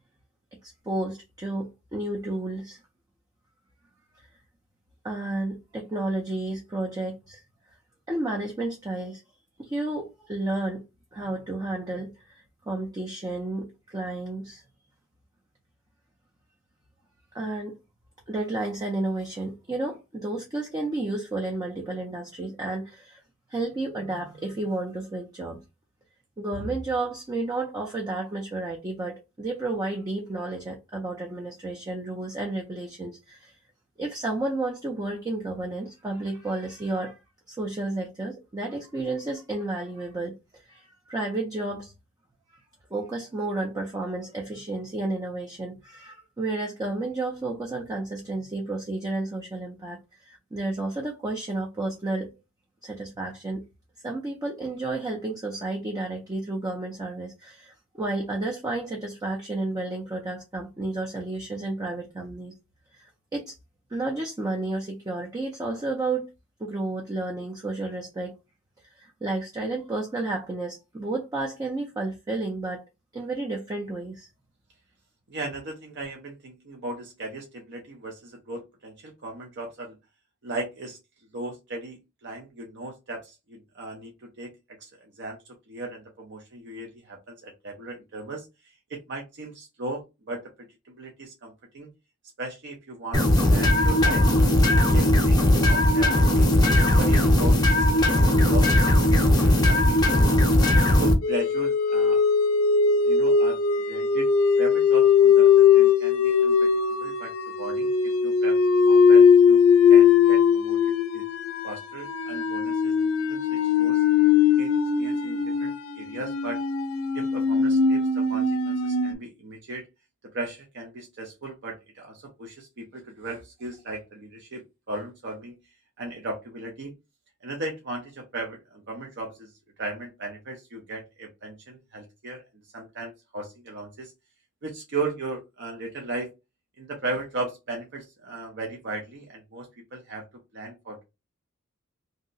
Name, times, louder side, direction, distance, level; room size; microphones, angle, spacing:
voice 1, 0.6-2.8 5.0-7.4 8.1-9.2 9.6-10.8 11.1-12.3 12.7-14.6 17.3-17.8 18.3-23.2 23.5-25.6 26.4-33.6 34.0-37.2 37.5-41.9 42.9-52.3 52.8-53.6 54.0-62.6 62.9-63.6 63.9-66.3 66.6-68.4 69.0-72.8 73.1-74.3, right 2 dB, 20° right, 0.5 m, -31 dB
voice 2, 75.3-80.0 80.4-81.0 81.3-84.5 84.8-85.4 85.7-88.5 88.9-90.5 90.9-91.9 92.4-93.2 93.5-94.2 94.6-96.5 96.9-99.0 99.3-100.4 101.0-102.2 103.0-103.6 103.9-104.3 104.6-106.7 107.0-108.6 108.9-109.6 109.9-110.8 111.1-111.2 111.6-114.0 114.6-116.6 117.1-119.9 120.3-124.6 124.9-125.6 126.0-126.9 127.4-129.5 129.8-132.4 132.7-134.1 134.6-136.3 136.8-140.2 140.5-141.0, right 2 dB, 60° right, 0.6 m, -37 dB
sound 1, 93.1-101.1, left 1 dB, 20° left, 0.7 m, -19 dB
sound 2, 101.2-119.1, left 6 dB, 70° left, 0.4 m, -20 dB
2.7 x 2.1 x 3.9 m
head